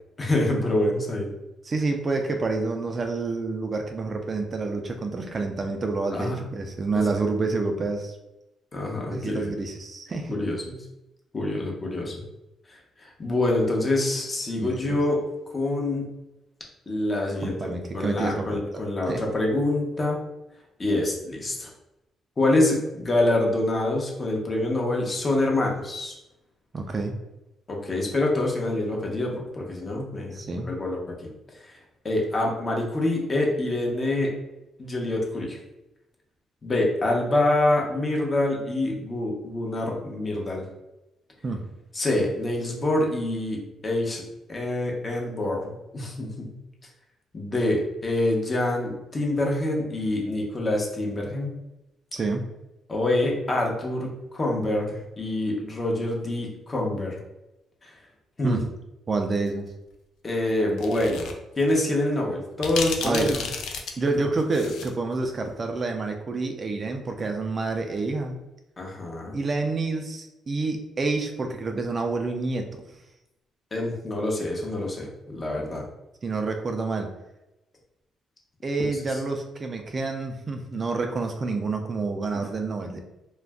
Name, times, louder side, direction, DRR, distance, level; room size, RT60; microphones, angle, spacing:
voice 1, 0.2-1.3 6.1-6.4 6.9-7.0 8.7-9.5 10.3-10.8 11.3-12.1 12.7-15.2 15.5-16.1 16.9-20.2 20.8-21.7 22.4-26.2 27.7-30.4 30.6-31.3 31.7-31.8 32.0-34.3 34.8-35.6 36.6-40.6 41.9-44.2 44.5-46.5 47.3-51.6 52.9-57.2 57.8-58.0 58.4-58.6 60.2-61.3 61.6-63.4 68.8-69.4 73.7-75.8 79.1-79.2, left 1 dB, 30° left, -1 dB, 0.8 m, -26 dB
voice 2, 1.6-8.2 9.1-10.3 14.6-15.0 17.4-19.2 26.7-27.1 30.3-30.7 41.4-41.6 52.1-52.4 58.4-58.6 59.1-59.7 63.0-63.3 64.0-68.4 69.3-72.7 76.2-77.1 78.6-83.0, right 3 dB, 35° right, 4 dB, 0.4 m, -28 dB
sound 1, 60.8-61.3 61.7-61.8 62.6-64.9, left 5 dB, 80° left, 0.4 m, -32 dB
2.4 x 2.1 x 3.4 m, 0.93 s
cardioid pair, 90°, 0 cm